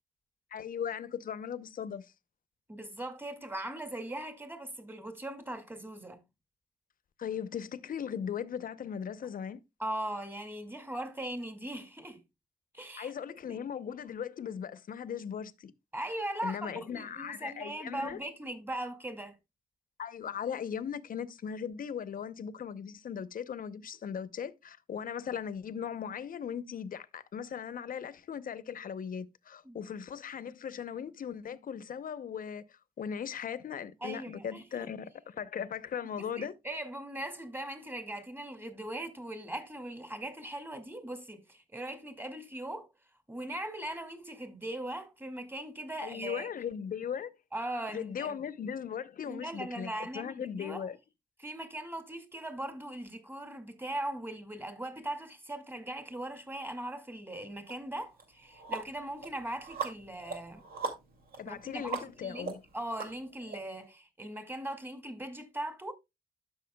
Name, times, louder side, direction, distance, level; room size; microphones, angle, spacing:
voice 1, 0.5-2.1 7.2-9.6 13.0-15.7 16.4-18.2 20.0-36.5 46.0-47.3 47.9-51.0 61.4-62.6, left 8 dB, 65° left, 0.8 m, -38 dB
voice 2, 2.7-6.2 9.8-12.2 12.7-13.1 13.5-13.6 15.9-19.4 29.6-29.8 34.0-34.9 36.2-42.9 43.3-46.5 47.5-48.4 49.3-50.9 51.4-60.7 61.5-65.9, right 1 dB, 15° right, 2.1 m, -40 dB
sound 1, 57.7-57.8 58.2-63.6, right 5 dB, 80° right, 2.4 m, -40 dB
12.5 x 5.9 x 2.3 m
cardioid pair, 75°, 15 cm